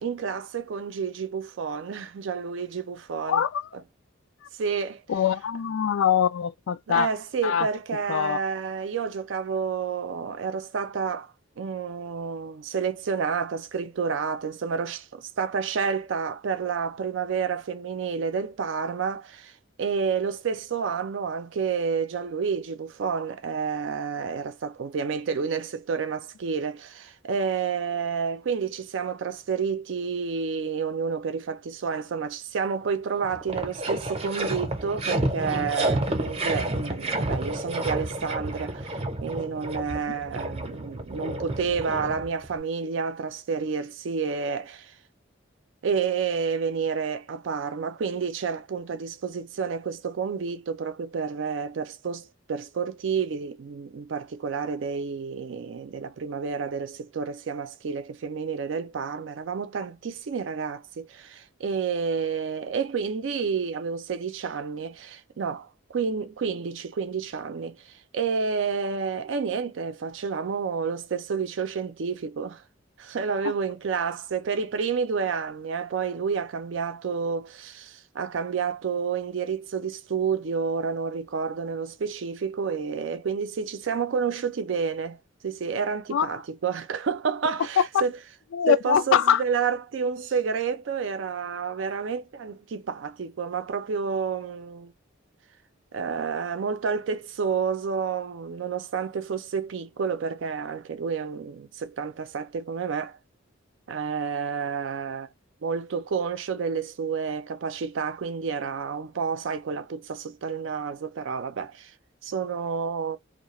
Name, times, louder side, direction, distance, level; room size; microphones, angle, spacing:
voice 1, 0.0-3.4 4.5-5.0 6.9-11.3 11.6-19.5 19.8-44.9 45.8-72.6 73.0-88.1 88.7-94.9 95.9-103.2 103.9-105.3 105.6-111.9 112.2-113.2, right 6 dB, 75° right, 0.4 m, -30 dB
voice 2, 3.3-3.7 5.1-7.1 7.4-7.7 8.1-8.4 73.4-73.5 86.1-86.3 87.8-87.9 88.5-89.4, left 8 dB, 85° left, 0.3 m, -23 dB
sound 1, 32.8-32.9 33.2-42.6, right 1 dB, 30° right, 0.6 m, -30 dB
2.3 x 2.1 x 2.9 m
head